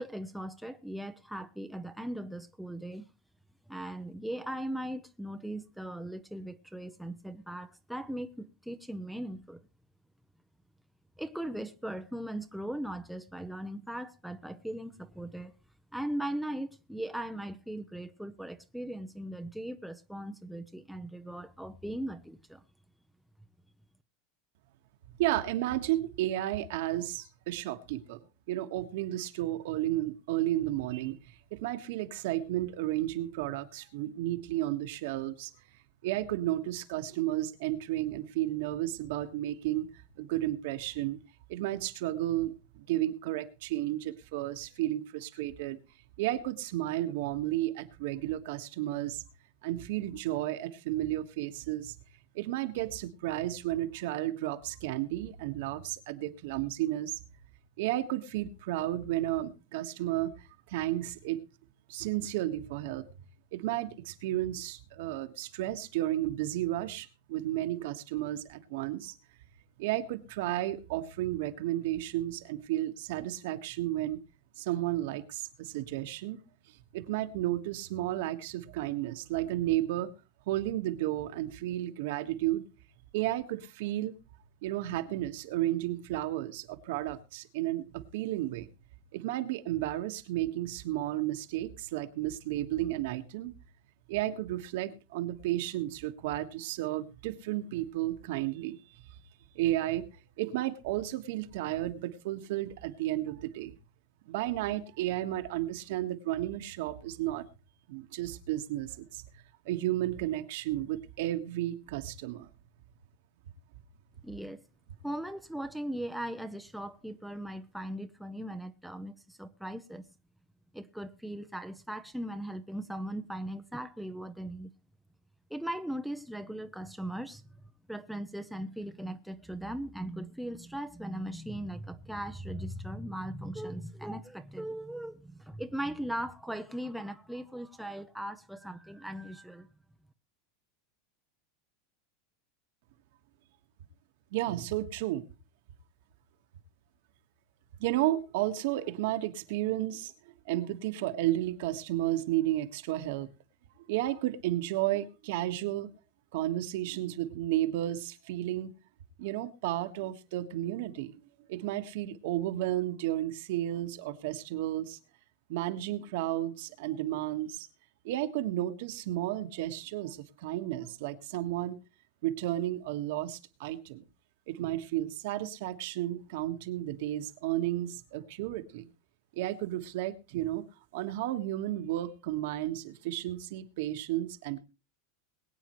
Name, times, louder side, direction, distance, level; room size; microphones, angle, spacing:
voice 1, 0.0-3.0 3.7-9.6 11.2-15.6 15.9-22.6 114.2-114.6 115.0-120.1 120.7-124.7 125.5-127.4 127.9-139.7, right 1 dB, ahead, 0.6 m, -39 dB
voice 2, 25.2-28.2 28.5-31.2 31.5-35.5 36.0-39.9 40.2-41.2 41.5-45.8 46.2-49.2 49.6-51.9 52.3-57.2 57.8-60.3 60.7-61.4 61.9-63.0 63.5-69.2 69.8-74.2 74.6-76.4 76.9-80.1 80.5-82.6 83.1-84.1 84.6-88.7 89.1-93.5 94.1-98.8 99.5-100.0 100.4-103.7 104.3-107.4 107.9-109.2 109.6-112.5 144.3-145.2 147.8-150.1 150.5-153.3 153.9-155.9 156.3-158.7 159.2-161.1 161.5-165.0 165.5-167.7 168.0-171.8 172.2-174.0 174.5-178.9 179.3-180.6 180.9-184.6, right 14 dB, 60° right, 1.4 m, -32 dB
22.0 x 9.0 x 3.1 m
supercardioid pair, 165°, 0 cm